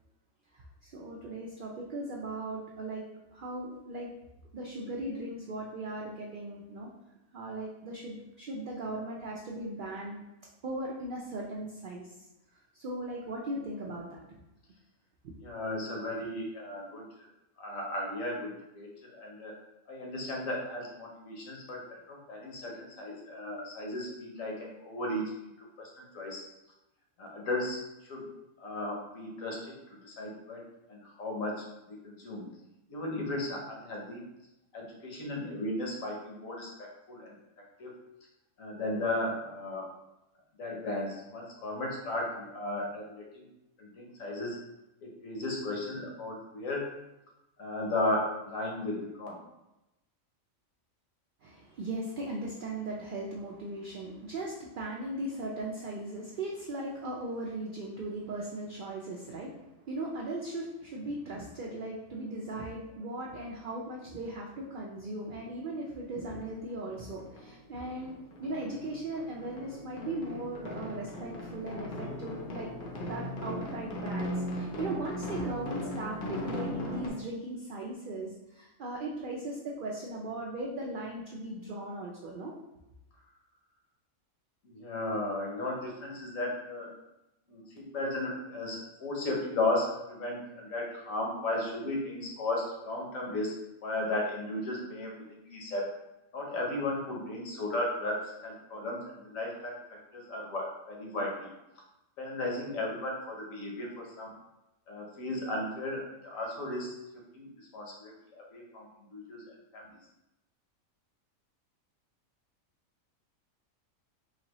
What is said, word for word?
So today's topic is about uh, like how like the sugary drinks what we are getting, you know, uh, like the should should the government has to be banned over in a certain size. So like what do you think about that? Yeah, it's a very uh, good uh, idea, good debate, and uh, I understand the health motivations, but you know, banning certain size uh, sizes feel like an overreach into personal choice. Uh, adults should uh, be trusted to decide when and how much they consume, even if it's uh, unhealthy. Education and awareness might be more respectful and effective uh, than the uh, that bans. Once governments start uh, regulating drink sizes, it raises questions about where uh, the line will be drawn. Yes, I understand that health motivation. Just banning the certain sizes feels like a overreaching to the personal choices, right? You know, adults should should be trusted, like to be decide what and how much they have to consume, and even if it is unhealthy also. And you know, education and awareness might be more uh, respectful and effective, like that outright bans. You know, once the government start regulating these drinking sizes, uh, it raises the question about where the line to be drawn also, no? Yeah, you know, difference is that uh, mm, seatbelts and uh, food safety laws prevent uh, direct harm, while sugary drinks cause long-term risk via that individuals may willingly accept. Not everyone who drinks soda develops health problems, and the lifestyle factors are wi- vary widely. Penalizing everyone for the behavior for some uh, feels unfair. It also risks shifting responsibility away from individuals and families.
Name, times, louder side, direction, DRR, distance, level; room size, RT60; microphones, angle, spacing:
voice 1, 0.5-4.1 4.5-6.9 7.3-10.2 10.6-12.1 12.7-14.4 15.2-15.3 51.4-72.7 73.1-82.5, right 2 dB, 65° right, -2 dB, 0.5 m, -38 dB
voice 2, 15.4-17.1 17.6-19.5 19.9-25.3 25.6-26.4 27.2-30.6 30.9-32.5 32.9-34.2 34.7-37.4 37.8-38.0 38.6-39.9 40.6-43.5 43.8-44.6 45.0-46.9 47.6-49.4 84.6-86.9 87.5-93.5 93.8-95.9 96.3-99.8 100.1-101.5 102.2-104.3 104.9-108.9 109.1-109.9, left 2 dB, 75° left, -1 dB, 1.3 m, -35 dB
sound 1, 65.9-66.0 66.3-67.5 67.8-77.1, equal, 55° left, 0.7 m, -38 dB
4.0 x 2.7 x 2.9 m, 0.93 s
omnidirectional pair, 1.4 m